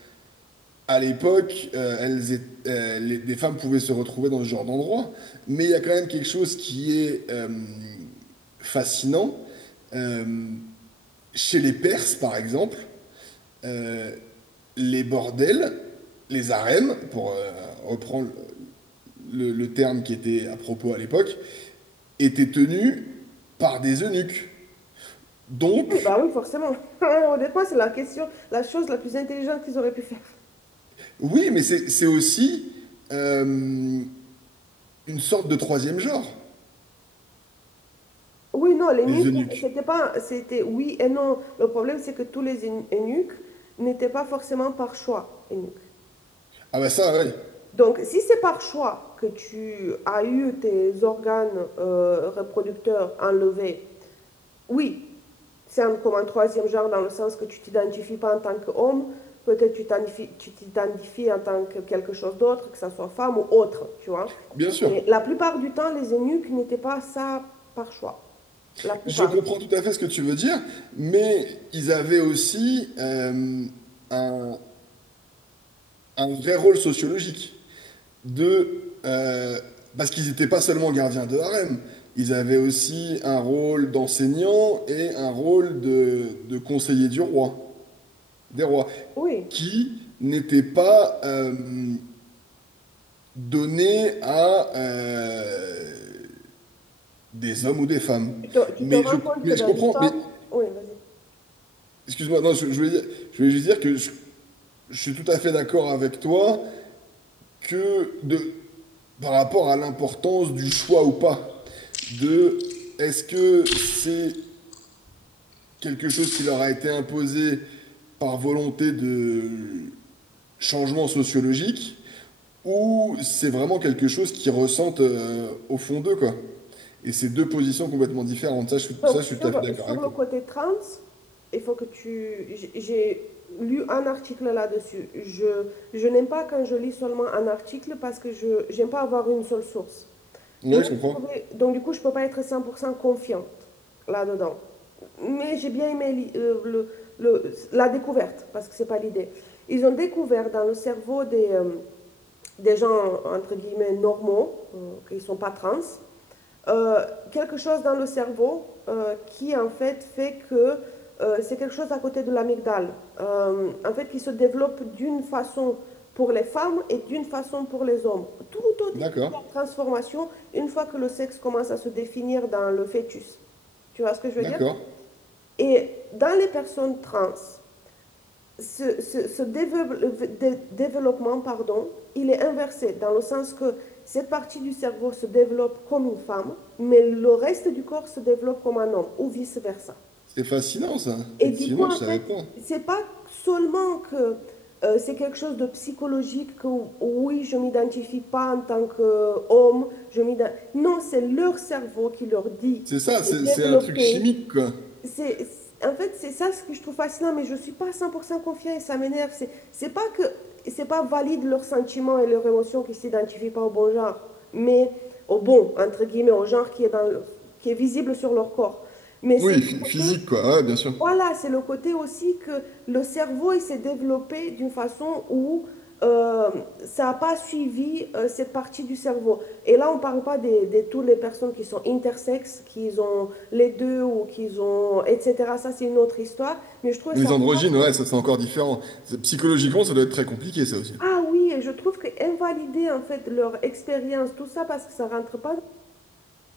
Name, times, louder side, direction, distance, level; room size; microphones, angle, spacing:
voice 1, 0.9-8.1 8.6-10.6 11.3-12.8 13.2-13.3 13.6-14.2 14.8-15.8 16.3-18.7 19.2-21.7 22.2-23.0 23.6-24.5 25.0-25.1 25.5-26.1 31.0-32.7 33.1-34.1 35.1-36.3 39.1-39.5 46.7-47.4 64.5-65.0 68.8-73.7 74.1-74.6 76.2-77.9 78.2-78.8 79.0-79.7 79.9-81.8 82.2-87.6 88.5-89.0 89.5-89.9 90.2-92.1 93.4-96.3 97.3-98.4 98.8-100.2 102.1-104.1 104.9-106.8 107.6-108.5 109.2-112.6 113.0-114.4 115.8-117.8 118.2-119.9 120.6-122.2 122.6-126.4 126.8-130.0 140.6-141.2 169.0-169.3 174.4-174.8 190.4-191.3 191.7-192.5 202.9-204.8 219.4-221.0 237.1-241.0, right 2 dB, 25° right, 0.8 m, -23 dB
voice 2, 25.9-30.2 38.5-43.4 43.8-45.7 47.7-53.8 54.7-55.0 55.7-59.1 59.5-64.4 64.8-67.5 67.8-68.2 68.8-69.4 89.2-89.5 98.5-100.1 100.5-101.0 129.0-131.0 131.5-140.0 140.7-140.9 141.3-143.5 144.1-144.6 145.2-146.9 147.2-149.3 149.7-151.8 152.6-156.0 156.7-160.9 161.2-165.8 166.2-169.0 169.3-173.3 174.0-174.6 175.6-177.4 178.6-183.8 184.1-189.8 191.4-192.2 192.7-194.4 194.8-202.8 203.2-204.2 205.2-205.5 205.8-214.2 214.5-215.0 215.3-217.3 217.6-218.8 219.2-219.6 220.0-220.2 221.0-225.7 226.0-237.3 237.8-237.9 241.0-245.6, left 1 dB, 15° left, 0.7 m, -24 dB
Chewing mastication, 110.4-110.8 111.3-112.8 113.3-113.8 114.2-114.4 114.7-114.8 115.1-115.2 115.5-115.6 115.8-115.9 116.1-116.4, left 6 dB, 65° left, 7.2 m, -29 dB
21.0 x 18.5 x 9.7 m
head